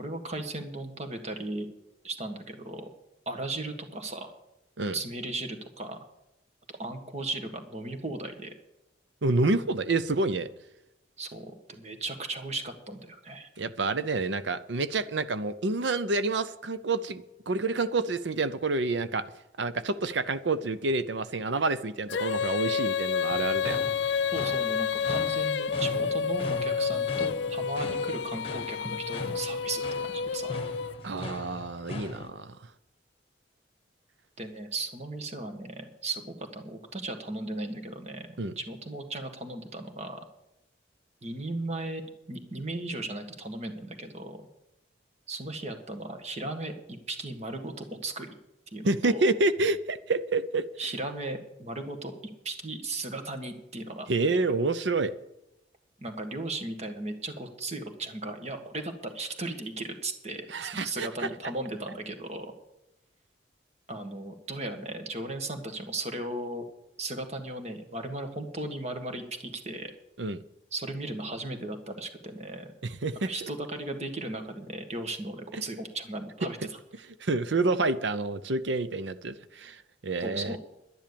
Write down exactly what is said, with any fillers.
俺は海鮮丼食べたりしたんだけど、あら汁とかさ、うん。つみれ汁とか、あとあんこう汁が飲み放題で、うん飲み放題え、すごいね。そう、で、めちゃくちゃ美味しかったんだよね。やっぱあれだよね。なんか、めちゃ、なんかもう、インバウンドやります。観光地、ゴリゴリ観光地ですみたいなところより、なんか、あ、なんかちょっとしか観光地受け入れてません。穴場ですみたいなところの方が美味しいみたいなのがあるあるだよね。そうそう、もうなんか完全に地元のお客さんとたまに来る観光客の人のサービスって感じでさ。ああ、いいなでね、その店はね、すごかったの。僕たちは頼んでないんだけどね、うん。地元のおっちゃんが頼んでたのが、ににんまえ、にに名以上じゃないと頼めないんだけど、その日やったのは、ヒラメいっぴき丸ごとお作りっていうのと、ヒラメ丸ごといっぴき姿煮っていうのがあっへえ、て、面白い。なんか漁師みたいなめっちゃごっついおっちゃんが、いや、これだったら引き取りでいけるっつって、その姿に頼んでたんだけど、あの、どうやらね、常連さんたちもそれを、姿煮をね、丸々本当に丸々いっぴき来て、うん。それ見るの初めてだったらしくてね、なんか人だかりができる中でね、漁師のね、ごついおっちゃんがね、食べてた。フードファイターの中継みたいになっちゃうじゃん。そうそえ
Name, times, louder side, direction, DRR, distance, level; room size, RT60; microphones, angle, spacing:
voice 1, 0.0-1.7 2.0-2.9 3.3-4.3 4.9-6.0 6.8-8.5 11.2-13.5 24.3-29.8 30.3-30.5 34.4-38.3 38.6-40.2 41.2-44.4 45.3-48.3 48.7-49.3 50.8-52.2 52.5-54.4 56.0-62.5 63.9-66.6 67.0-69.9 70.7-72.7 73.3-76.6 80.2-80.6, right 2 dB, 35° right, 6 dB, 1.7 m, -36 dB
voice 2, 9.2-10.5 13.6-19.2 19.6-23.8 31.0-32.6 38.4-38.5 48.8-50.6 54.1-55.1 60.5-61.3 70.2-70.4 72.8-73.5 75.5-75.6 77.2-80.6, right 3 dB, 75° right, 13 dB, 0.7 m, -28 dB
Female singing, 22.1-31.2, left 6 dB, 75° left, 0.5 m, -30 dB
sound 1, 23.3-32.3, left 2 dB, 30° left, 1.2 m, -40 dB
11.5 x 10.5 x 6.9 m, 0.91 s
head